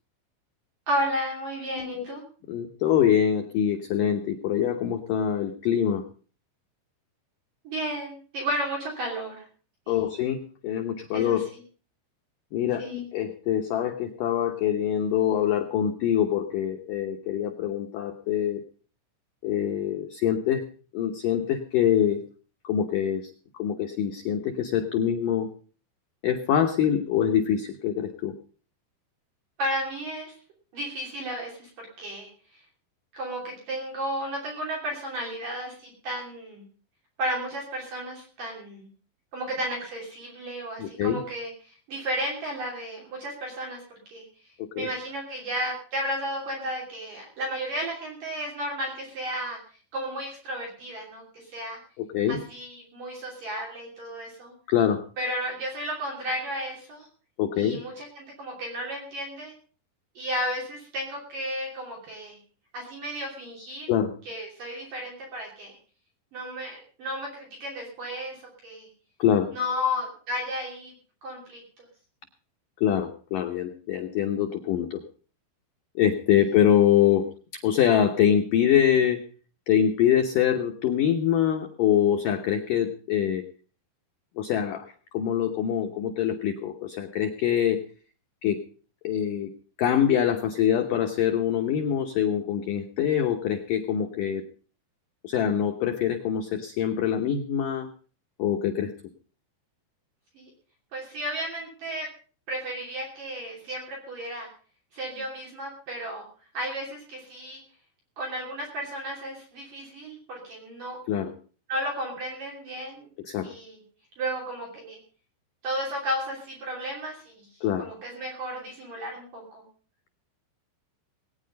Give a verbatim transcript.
Hola, muy bien, ¿y tú? Mm, todo bien aquí, excelente. ¿Y por allá cómo está el clima? Bien, sí, bueno, mucho calor, Oh, sí, sí, tiene mucho eso calor. sí, Mira, sí, este, sabes que estaba queriendo hablar contigo porque eh, quería preguntarte, eh, ¿sientes, mm, sientes que como que es- como que si sientes que ser tú mismo es fácil o es difícil? ¿Qué crees tú? para mí es difícil a veces porque como que tengo no tengo una personalidad así tan, para muchas personas tan, como que tan accesible o así Ok, como que diferente a la de muchas personas, porque ok, me imagino que ya te habrás dado cuenta de que la mayoría de la gente es normal que sea como muy extrovertida, ¿no? Que sea ok, así muy sociable y todo eso. claro, Pero no, yo soy lo contrario a eso, ok, y mucha gente como que no lo entiende, y a veces tengo que como que así medio fingir claro, que soy diferente para que no me no me critiquen después, o que claro. no haya ahí conflictos. Claro, claro, ya, ya entiendo tu punto. Este, Ujú. pero, o sea, ¿te impide, te impide ser tú misma? O, o sea, ¿crees que, eh, o sea, ¿cómo lo, cómo, cómo te lo explico? O sea, ¿crees que, que eh, cambia la facilidad para ser uno mismo según con quién estés? ¿O crees que como que, o sea, no prefieres como ser siempre la misma? ¿O qué crees tú? Sí, pues sí, obviamente preferiría que siempre pudiera ser yo misma, pero hay veces que sí, con algunas personas es difícil porque no Claro, no lo comprenden bien, exacto, y luego como que todo eso causa sí problemas y claro. como que es mejor disimular un poco.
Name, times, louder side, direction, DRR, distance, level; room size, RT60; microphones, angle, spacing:
voice 1, 0.9-2.2 7.6-9.4 9.9-10.0 11.1-11.4 12.8-13.0 29.6-30.4 30.7-32.6 33.1-36.6 37.2-38.9 39.3-43.8 44.1-44.3 44.8-49.6 49.9-51.8 52.3-54.5 55.2-57.1 57.6-59.5 60.2-62.4 62.7-63.9 64.3-65.8 66.3-68.9 69.5-70.9 71.2-71.6 100.4-100.5 100.9-102.1 102.5-104.5 104.9-106.3 106.5-107.6 108.2-111.0 111.7-113.1 113.4-113.8 114.2-115.0 115.6-117.5 117.8-119.6, right 1 dB, 50° right, -1 dB, 4.3 m, -33 dB
voice 2, 2.5-6.0 9.9-11.4 12.5-18.6 19.4-20.6 20.9-22.2 22.6-23.3 23.5-25.5 26.2-28.3 40.8-41.2 44.6-44.9 52.0-52.4 54.7-55.0 57.4-57.8 63.9-64.1 69.2-70.0 72.8-75.0 76.0-77.3 77.5-79.2 79.7-83.4 84.4-87.8 88.4-88.6 89.0-89.5 89.8-94.4 95.2-97.9 98.4-98.9 111.1-111.3 113.2-113.5 117.6-117.9, left 9 dB, 90° left, 4 dB, 1.8 m, -24 dB
19.5 x 9.4 x 5.2 m, 0.40 s
omnidirectional pair, 5.3 m